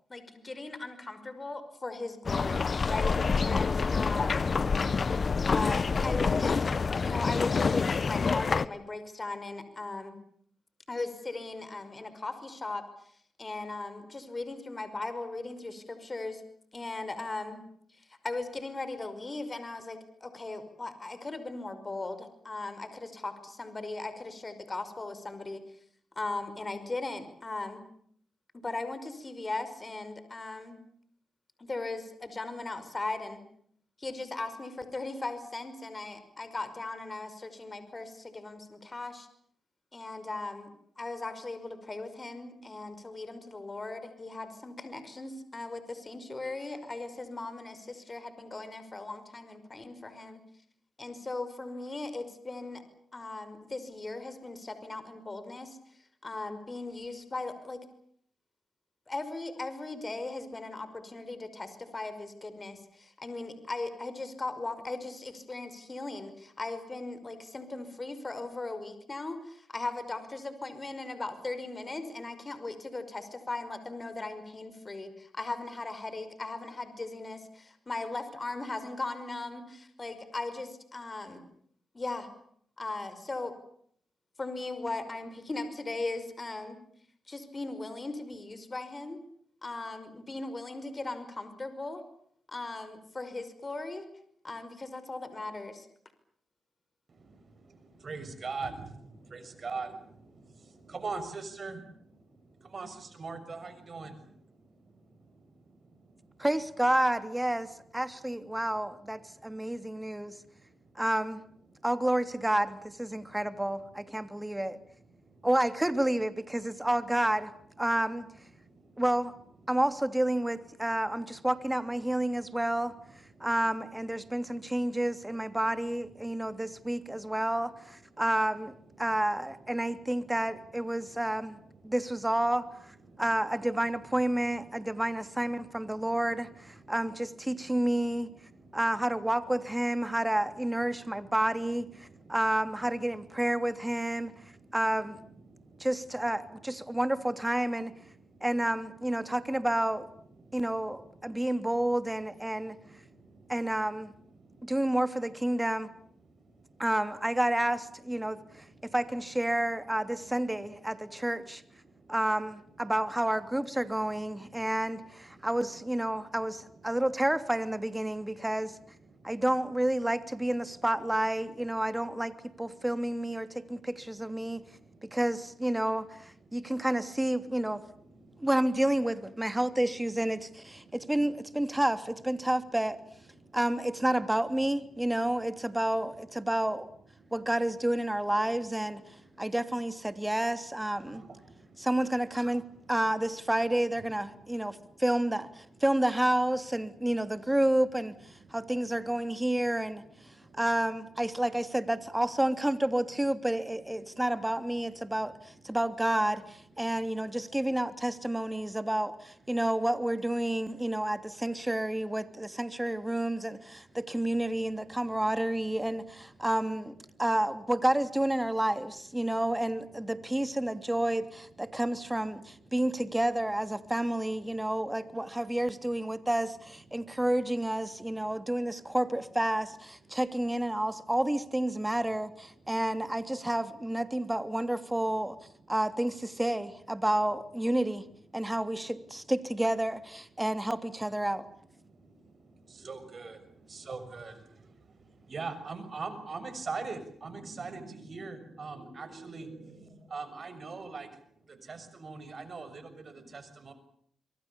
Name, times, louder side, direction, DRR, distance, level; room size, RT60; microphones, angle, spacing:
voice 1, 0.1-4.5 5.0-6.6 7.0-10.2 10.9-12.8 13.4-16.4 16.7-17.6 18.2-25.6 26.2-27.8 28.5-30.8 31.6-33.4 34.0-39.3 39.9-40.7 41.0-50.4 51.0-52.8 53.1-55.8 56.2-57.8 59.1-81.4 81.9-82.3 82.8-83.5 84.4-86.8 87.3-89.2 89.6-92.0 92.5-94.1 94.4-95.9, left 2 dB, 35° left, 11 dB, 5.5 m, -38 dB
sound 1, 2.3-8.7, left 5 dB, 50° left, 1.1 m, -27 dB
voice 2, 97.7-101.8 102.7-104.2 123.4-123.5 133.1-133.2 144.6-144.7 145.5-145.8 152.8-152.9 153.4-153.5 165.4-165.5 175.0-175.1 178.3-178.5 191.1-191.7 242.7-243.4 243.7-244.4 245.3-251.1 251.5-253.7, right 4 dB, 55° right, 11 dB, 6.5 m, -41 dB
voice 3, 106.4-110.3 111.0-111.4 111.8-114.8 115.4-117.5 117.8-118.3 119.0-119.3 119.7-122.9 123.4-131.6 131.8-132.7 133.2-138.3 138.7-144.3 144.7-145.2 145.8-147.9 148.4-150.1 150.5-152.8 153.5-154.1 154.6-155.9 156.8-161.6 162.1-168.7 169.2-174.6 175.0-177.8 178.4-183.0 183.5-186.9 187.3-189.0 189.4-191.2 191.8-198.2 198.5-200.0 200.5-205.3 205.6-235.4 235.7-238.0 238.3-241.5, right 1 dB, 10° right, 10 dB, 3.1 m, -30 dB
27.0 x 23.5 x 7.1 m, 0.64 s
supercardioid pair, 45°, 0 cm